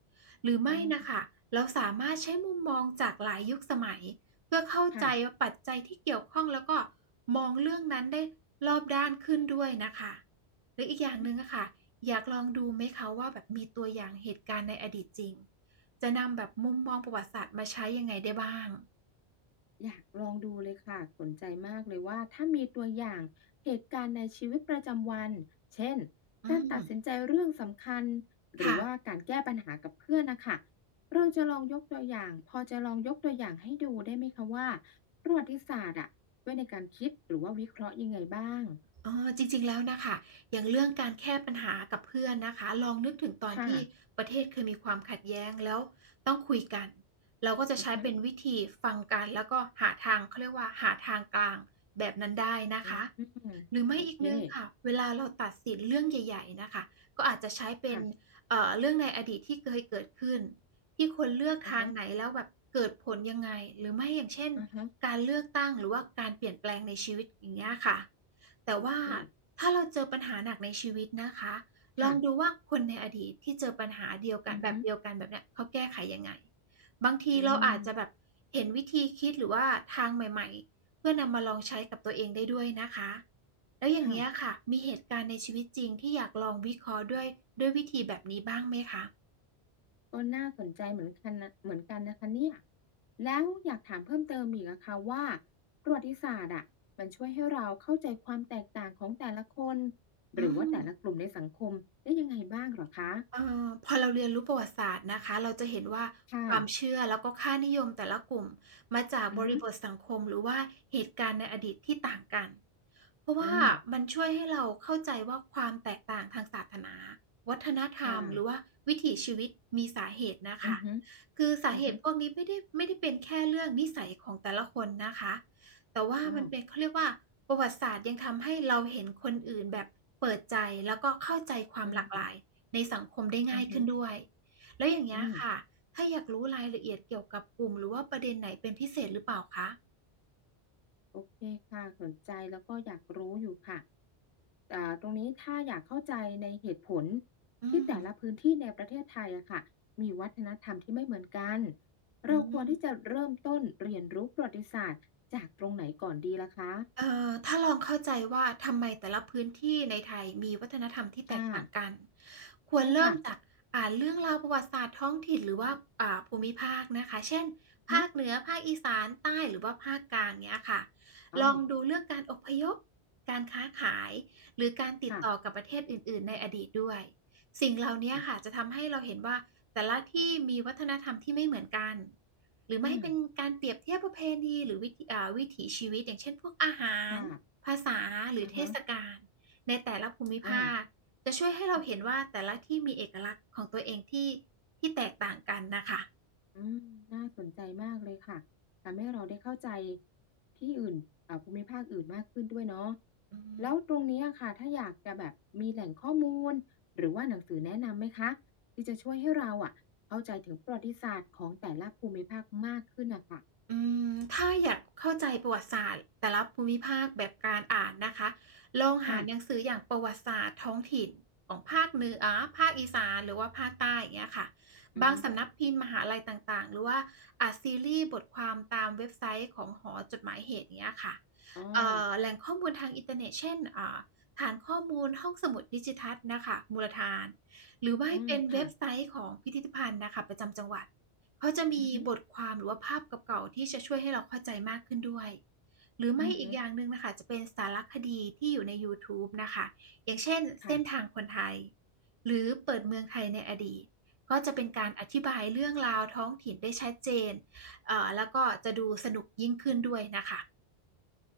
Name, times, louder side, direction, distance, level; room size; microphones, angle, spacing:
voice 1, 0.2-1.3 1.5-4.2 4.5-6.9 7.3-8.3 8.6-10.2 10.8-11.7 12.0-15.5 16.0-18.8 26.4-26.9 28.6-28.8 39.0-43.9 44.2-45.9 46.3-46.9 47.4-51.7 52.0-53.1 53.7-56.9 57.2-58.1 58.5-60.5 61.0-62.5 62.7-64.7 65.0-68.1 68.7-69.2 69.6-71.6 72.0-76.4 77.0-78.1 78.5-80.6 81.0-83.2 83.8-89.1 100.4-100.9 103.3-106.1 106.5-112.6 113.3-117.2 117.5-120.8 121.4-127.2 127.5-129.9 130.2-132.4 132.7-134.3 134.6-135.6 135.9-139.8 147.6-148.0 152.3-152.7 157.0-162.0 162.2-163.3 163.7-167.5 167.9-172.8 173.3-177.1 177.5-179.4 179.8-182.1 182.7-187.3 187.6-189.2 189.7-190.9 191.3-194.4 194.8-196.1 203.3-203.7 213.7-221.2 221.5-234.0 234.4-240.9 241.4-245.4 246.0-251.7 252.2-253.9 254.3-260.4, right 6 dB, 55° right, 0.4 m, -33 dB
voice 2, 19.8-23.3 23.7-25.4 25.7-26.1 26.5-28.2 28.5-30.6 31.1-34.9 35.2-36.1 36.5-38.8 43.5-43.8 47.8-48.1 52.8-53.7 54.0-54.5 57.9-58.1 61.8-61.9 64.6-64.9 68.8-69.3 72.0-72.2 74.5-74.8 77.3-77.9 84.0-84.2 90.1-92.6 93.2-95.4 95.8-96.6 97.0-99.9 100.3-103.2 106.3-106.6 109.3-109.6 113.4-113.8 118.0-118.4 120.6-121.0 121.7-122.0 126.2-126.5 131.8-132.2 133.5-133.8 135.1-135.4 141.1-143.8 144.7-147.2 147.7-149.6 150.0-151.7 152.2-155.0 155.3-156.9 161.3-161.7 162.8-163.2 167.9-168.0 171.3-171.6 175.1-175.3 182.8-183.1 187.1-187.4 188.4-188.7 190.4-190.7 196.5-198.4 198.8-200.0 200.6-201.0 201.3-203.0 203.6-206.6 207.0-208.4 208.9-209.7 210.1-213.4 219.1-219.3 225.0-225.2 231.6-232.0 238.1-238.7 241.8-242.1 246.2-246.6 250.6-250.8, left 10 dB, 65° left, 0.8 m, -36 dB
5.6 x 2.5 x 2.3 m
omnidirectional pair, 1.1 m